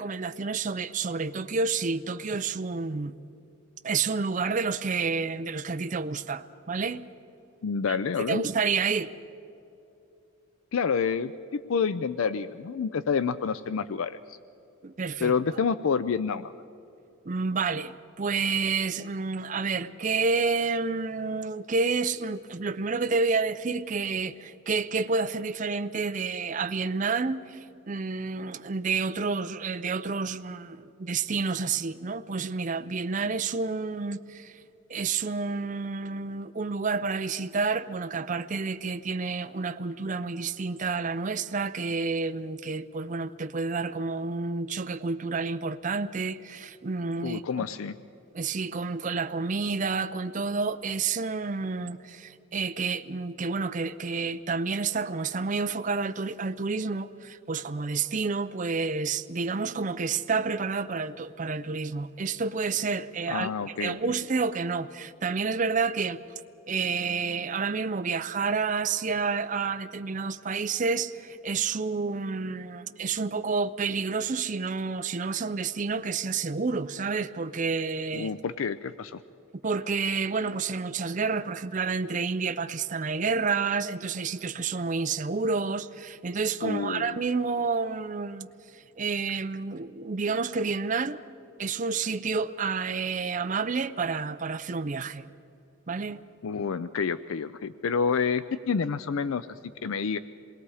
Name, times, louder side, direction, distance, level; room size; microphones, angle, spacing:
voice 1, 0.0-3.1 3.8-7.0 7.9-9.1 14.8-15.3 17.3-34.6 34.9-47.6 48.3-66.2 66.7-78.3 79.6-91.2 91.6-95.3 95.9-96.2, right 4 dB, 35° right, 0.5 m, -29 dB
voice 2, 7.6-8.4 10.7-14.4 15.2-16.5 47.2-48.0 63.3-64.0 78.1-79.2 86.6-87.2 96.4-99.5 99.8-100.2, left 6 dB, 75° left, 0.4 m, -28 dB
27.0 x 20.5 x 4.8 m
head